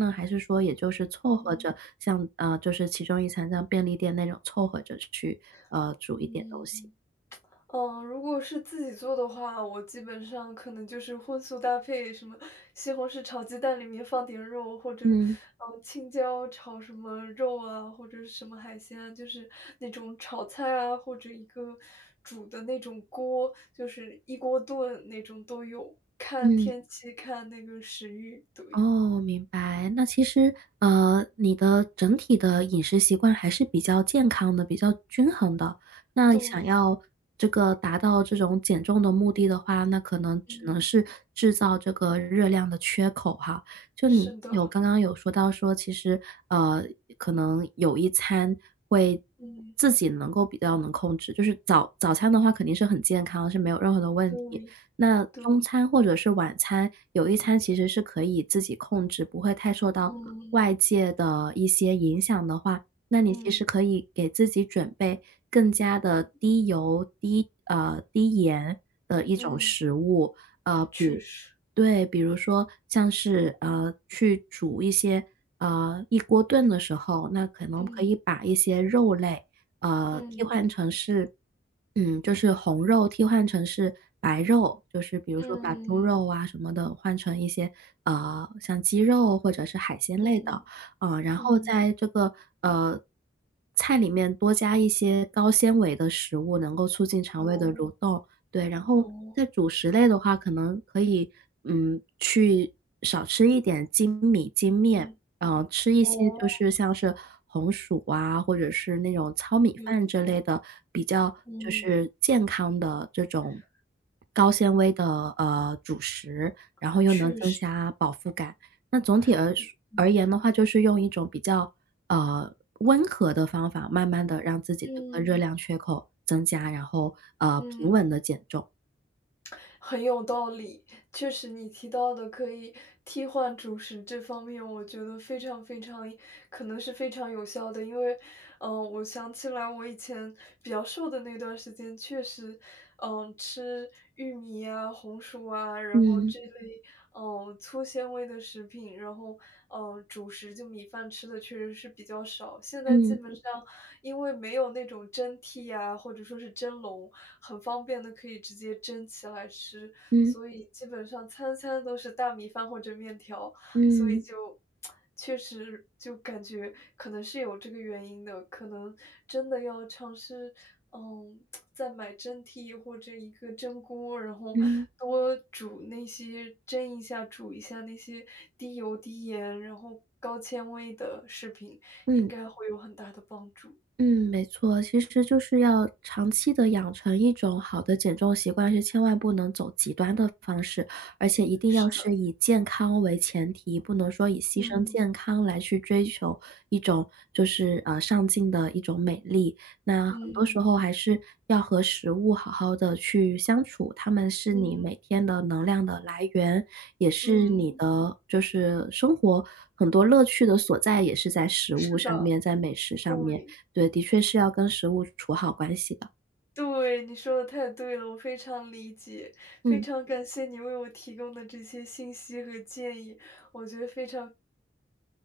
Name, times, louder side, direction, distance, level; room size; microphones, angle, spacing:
voice 1, 0.0-1.7 2.0-5.3 5.7-6.8 15.0-15.4 26.4-26.7 28.7-30.5 30.8-37.0 37.4-46.9 47.2-48.6 48.9-49.2 49.8-54.4 55.0-56.9 57.1-60.1 60.5-62.8 63.1-65.2 65.5-68.8 69.1-70.3 70.7-71.2 71.8-75.2 75.6-79.4 79.8-81.3 82.0-83.9 84.2-87.7 88.1-92.3 92.6-93.0 93.8-98.2 98.5-99.0 99.4-101.3 101.6-102.7 103.0-105.1 105.4-111.3 111.6-113.6 114.4-116.5 116.8-118.5 118.9-119.7 120.0-121.7 122.1-122.5 122.8-124.9 125.1-126.0 126.3-127.1 127.4-128.6 145.9-146.3 152.9-153.2 160.1-160.3 163.7-164.2 174.5-174.8 182.1-182.3 184.0-197.0 197.3-201.2 201.5-213.4 213.8-215.9 219.6-219.8, right 5 dB, 55° right, 0.3 m, -25 dB
voice 2, 1.3-1.7 5.5-5.7 6.3-6.9 7.7-25.9 26.2-28.8 36.3-36.7 40.5-40.9 44.1-44.7 49.4-49.8 54.3-54.7 55.3-55.5 60.0-60.6 63.3-63.6 69.4-69.7 70.7-71.5 77.8-78.2 80.1-80.5 85.4-86.2 90.2-90.7 91.4-91.9 97.4-97.9 98.9-99.3 104.8-105.1 106.0-106.6 109.8-110.4 111.5-111.9 117.1-117.6 119.2-119.3 119.9-120.1 124.8-125.4 127.6-127.9 129.4-164.5 164.8-171.4 171.8-183.8 191.7-192.1 194.5-195.0 200.1-200.6 204.5-204.9 207.2-207.8 211.7-212.3 213.1-213.5 214.1-214.2 216.6-224.3, equal, 15° left, 1.4 m, -36 dB
3.6 x 3.2 x 2.3 m
head